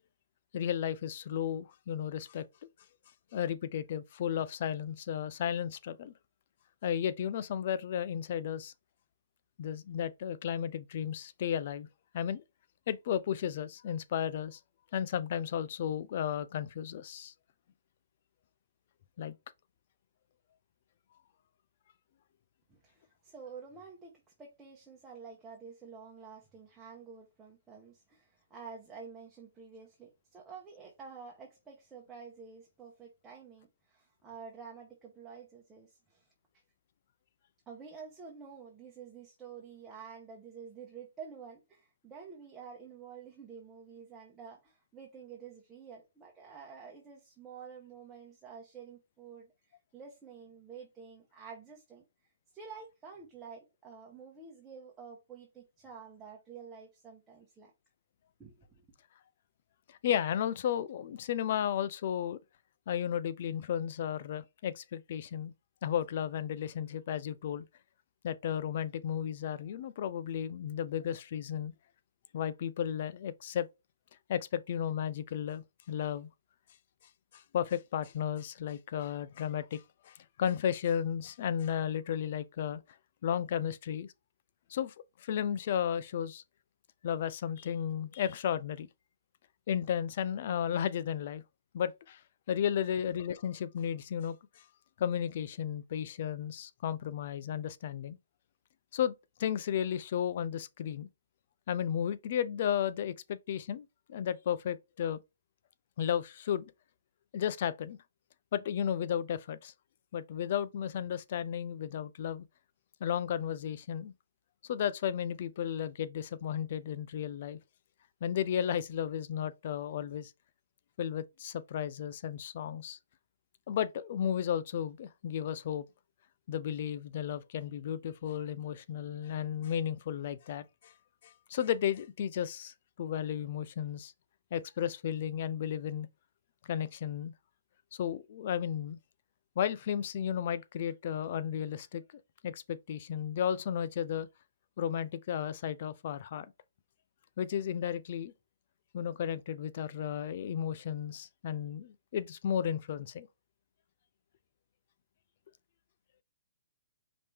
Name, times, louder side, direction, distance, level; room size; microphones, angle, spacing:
voice 1, 0.5-2.4 3.3-6.1 6.8-8.7 9.6-11.9 12.1-12.4 12.9-14.6 14.9-17.3 19.2-19.3 59.9-62.4 62.9-65.5 65.8-67.7 68.2-71.7 72.3-73.7 74.3-76.3 77.3-82.8 83.2-84.1 84.7-86.4 87.0-88.9 89.7-91.4 91.7-92.2 92.5-94.4 95.0-98.2 98.9-99.1 99.4-101.1 101.7-105.2 106.0-106.7 107.3-108.0 108.5-109.7 110.1-112.5 113.0-114.1 114.6-117.6 118.2-120.3 121.0-123.0 123.7-125.8 126.5-130.9 131.2-134.1 134.5-136.1 136.7-137.3 137.9-139.0 139.6-142.0 142.4-144.3 144.8-146.5 147.4-148.3 148.9-153.3, left 9 dB, 45° left, 0.4 m, -34 dB
voice 2, 22.7-24.1 24.4-36.3 37.7-52.1 52.5-57.7 58.4-58.9 92.9-93.0, right 6 dB, 10° right, 1.0 m, -49 dB
5.1 x 2.8 x 3.4 m
hypercardioid pair, 160°, 0 cm